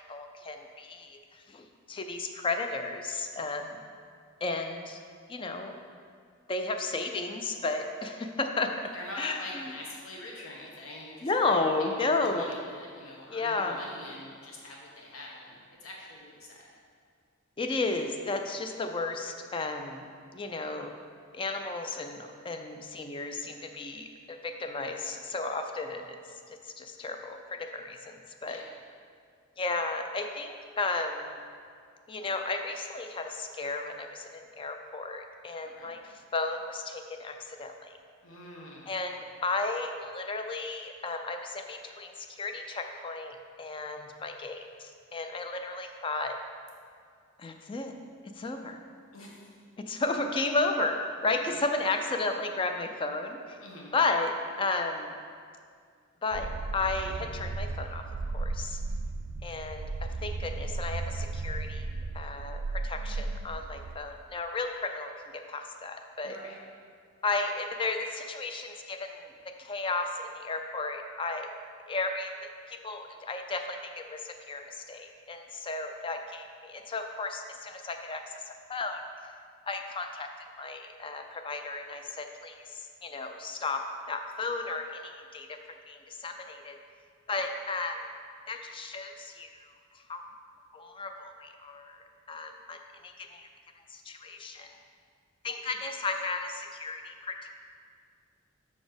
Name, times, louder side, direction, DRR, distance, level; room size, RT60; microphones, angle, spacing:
voice 1, 0.1-1.2 1.5-3.8 4.4-5.0 5.3-5.8 6.5-8.9 9.2-9.7 11.2-12.5 13.3-13.8 17.6-20.0 20.3-20.9 21.3-26.2 26.7-28.1 28.4-28.6 29.6-31.4 32.1-36.0 36.3-37.9 38.9-46.4 47.4-47.9 48.4-48.8 49.8-53.6 53.9-55.1 56.2-58.0 58.3-58.8 59.4-59.9 60.2-61.8 62.1-65.1 65.5-66.4 67.2-69.3 69.6-71.5 71.9-72.3 72.8-79.0 79.7-80.3 80.6-85.6 85.9-86.8 87.3-88.0 88.5-89.5 90.1-90.2 90.7-93.5 93.9-94.7 95.4-97.5, left 3 dB, 25° left, 5 dB, 0.4 m, -33 dB
voice 2, 8.9-11.9 12.3-16.7 28.4-28.7 35.6-35.9 38.2-38.9 49.1-49.6 51.5-51.7 53.6-53.9 66.2-66.6, left 1 dB, 70° left, -2 dB, 1.2 m, -45 dB
sound 1, 56.3-64.0, right 3 dB, 85° right, 0.4 m, -35 dB
5.9 x 4.1 x 5.1 m, 2.1 s
head